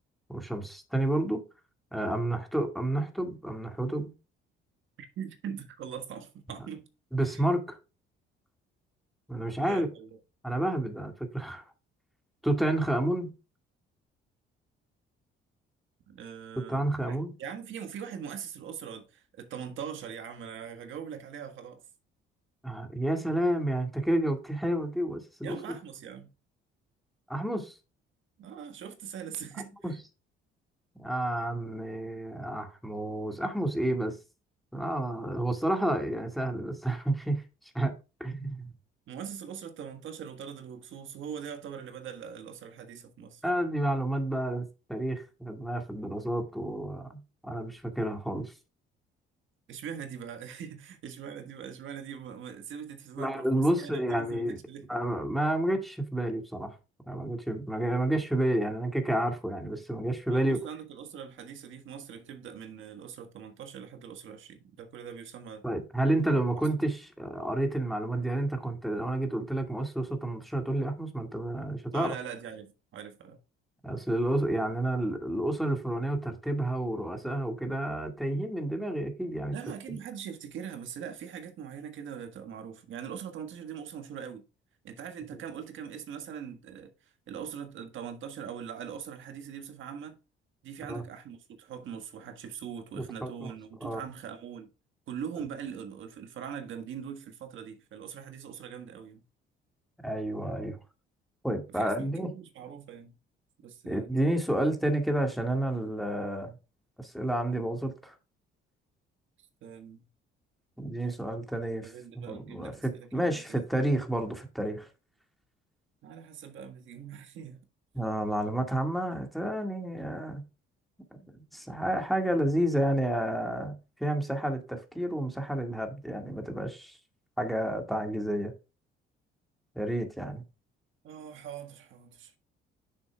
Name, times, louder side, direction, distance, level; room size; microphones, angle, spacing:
voice 1, 0.3-1.4 1.9-4.1 7.1-7.8 9.3-9.9 10.4-11.7 12.4-13.3 16.7-17.4 22.6-25.8 27.3-27.8 29.8-30.0 31.0-34.2 34.7-37.4 37.7-37.9 38.2-38.7 43.4-48.5 53.2-54.6 54.9-56.8 57.1-60.6 65.6-72.1 73.8-79.6 79.9-80.0 90.9-91.0 93.0-93.5 93.8-94.0 100.0-100.8 101.4-102.3 103.8-106.6 107.0-108.1 110.8-114.9 118.0-120.4 121.2-123.7 124.0-127.0 127.4-128.5 129.8-130.4, right 1 dB, ahead, 1.9 m, -30 dB
voice 2, 5.0-6.9 7.2-7.4 9.6-10.1 16.1-21.8 25.4-26.3 28.4-30.0 39.1-43.4 49.7-55.0 60.3-65.6 66.3-66.6 71.9-73.4 79.5-84.4 84.8-90.2 90.6-94.7 95.1-99.2 101.7-103.2 103.6-104.1 109.4-110.1 111.8-113.9 116.0-117.7 131.0-132.4, right 8 dB, 65° right, 1.5 m, -42 dB
9.4 x 7.0 x 2.3 m
cardioid pair, 105°, 21 cm